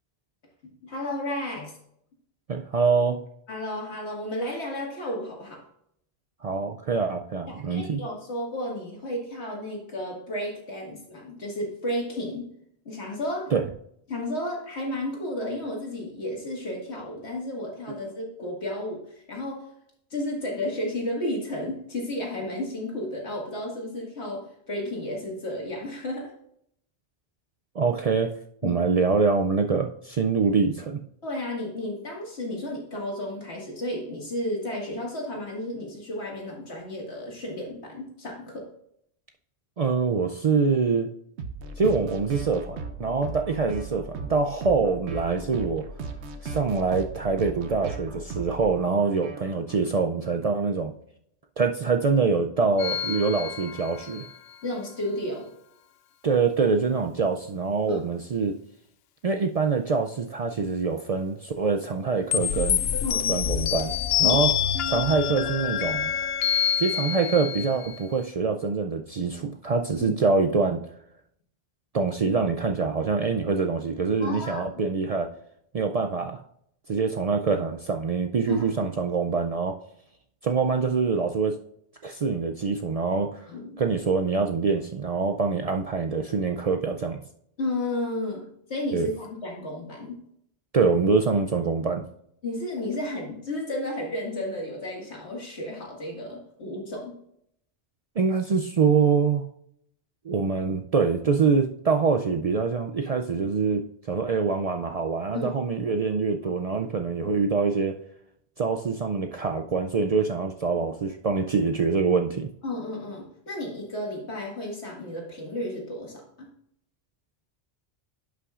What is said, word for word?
Hello Rex。哎，Hello，Hello Hello，我们来聊聊跳舞好不好？好，可以啊，可以啊，没问题。因为你有说过你会跳那个 break dance 嘛，就是 breaking。你想说对，想说还蛮酷的，因为我自己也是学跳舞，但是我跳的是国标舞，然后就是整个学习的历程其实也还蛮辛苦的。然后我不知道是不是跳 breaking 也是这样。OK，我们来聊聊我们那个心路历程。对啊，你你当时你说你高中开始，所以你是在学校社团吗？还是你是去外面那种专业的训练班上课？嗯，我是，其实我我们是社团，然后到一开始是社团，到后来是我上来台北读大学的时候，然后有朋友介绍，我们才到那种，才才真的有到有老师教学。那种 studio。对对对，就那种教室，然后我们是因为一般的教室它其实有分所谓的常态课跟专攻班，然后常态课是那种，其实常态课比较不会学到真正的基础，它只是教一段东西，让你看起来好像哎你会这东西，可是你想要变厉害，没有办法直接从那课堂上，你必须去上专攻班，然后专攻班就是老师会试你的基础，然后跟你说你要怎么练习，然后帮你安排你的训练课表这样子。嗯，所以你是对，上专攻班。对，我们都是上专攻班。你是你是很就是真的很认真的有在想要学好这个舞种。应该是说，我们对，就是到后期比较像一开始就是想说，哎、玩玩嘛，好玩啊，到后面越练越多，然后你可能也会遇到一些招式上面的卡关，所以你就会想要找老师去帮你解决这个问题。嗯嗯嗯，那你一个礼拜会上你的频率是多少啊？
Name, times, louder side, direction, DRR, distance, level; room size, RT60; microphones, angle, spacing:
voice 1, 0.6-1.8 3.5-5.6 7.5-12.5 12.9-13.5 14.1-19.7 20.1-26.3 28.6-28.8 31.2-38.7 54.6-55.5 57.9-58.0 63.0-63.4 64.2-64.4 70.0-70.2 74.2-74.9 78.5-78.7 83.5-83.8 87.6-88.4 88.7-90.2 92.4-97.1 105.3-105.5 106.4-106.5 112.6-116.5, left 1 dB, 85° left, -1 dB, 2.3 m, -33 dB
voice 2, 2.5-3.2 6.4-8.0 13.5-13.6 27.7-28.3 28.6-31.0 39.8-41.1 41.8-45.8 46.4-50.9 51.6-54.3 56.2-58.5 59.2-62.8 63.3-63.9 64.2-64.5 64.9-66.1 66.8-70.8 71.9-75.3 75.7-76.4 76.9-79.8 80.4-81.6 82.0-83.5 83.8-87.2 88.9-89.1 90.7-92.0 98.2-99.5 100.2-108.0 108.6-112.5, right 4 dB, 55° right, 4 dB, 0.4 m, -25 dB
sound 1, 41.4-49.8, right 3 dB, 85° right, 1.1 m, -37 dB
sound 2, 52.8-54.3 62.3-68.0, left 9 dB, 70° left, 0.8 m, -27 dB
11.0 x 5.7 x 2.4 m, 0.71 s
omnidirectional pair, 1.1 m